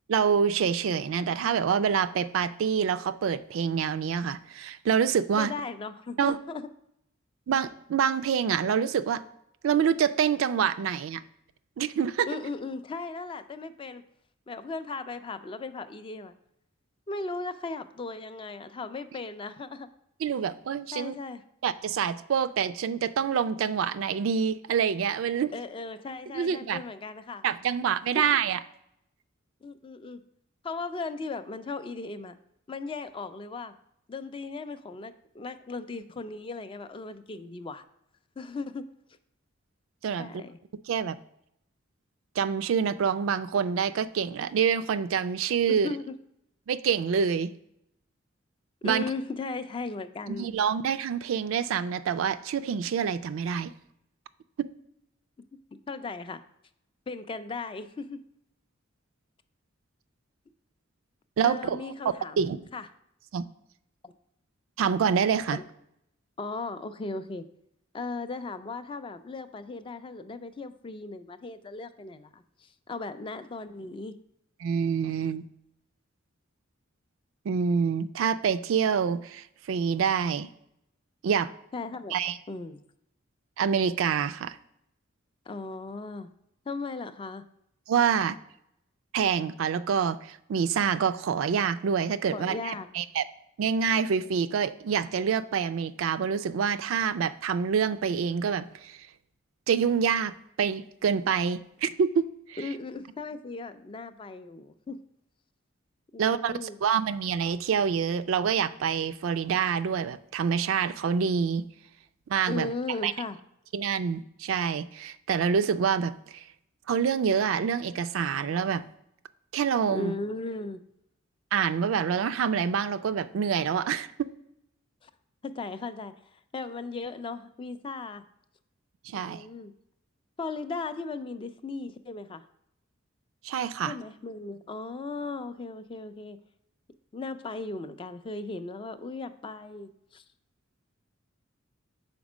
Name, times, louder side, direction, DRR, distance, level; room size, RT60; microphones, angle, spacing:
voice 1, 0.1-5.5 6.2-6.4 7.5-9.2 9.6-11.2 11.8-12.3 20.2-21.1 21.6-25.5 26.3-26.8 27.4-28.6 40.0-40.4 40.9-41.2 42.4-45.9 46.7-47.5 48.8-49.0 50.3-53.7 54.6-54.7 61.4-61.9 62.4-62.6 63.3-63.5 64.8-65.6 74.6-75.5 77.5-80.5 81.2-81.5 82.1-82.4 83.6-84.6 87.9-88.4 89.1-93.2 93.6-99.0 99.7-102.6 106.2-106.5 106.8-111.7 112.3-112.7 113.0-113.1 113.7-116.4 116.9-118.8 119.5-120.1 121.5-124.3 129.1-129.4 133.4-133.9, right 7 dB, 80° right, 13 dB, 0.3 m, -26 dB
voice 2, 5.4-6.7 12.2-14.0 14.5-16.3 17.1-19.9 20.9-21.4 25.5-27.4 28.1-28.2 29.6-30.2 30.6-32.4 32.7-33.7 34.1-37.8 38.4-38.8 40.2-40.6 45.7-46.1 48.8-50.5 55.9-56.4 57.1-58.2 61.4-62.9 64.0-64.1 65.5-65.6 66.4-67.4 67.9-74.1 81.7-82.1 82.5-82.8 85.5-86.3 86.7-87.4 92.3-92.9 102.6-105.0 106.1-106.8 112.5-113.4 119.9-120.8 125.0-125.1 125.4-126.1 126.5-128.2 129.1-129.7 130.4-132.4 133.9-136.4 137.1-140.2, left 3 dB, 25° left, 11 dB, 0.3 m, -37 dB
5.2 x 4.3 x 5.9 m, 0.78 s
head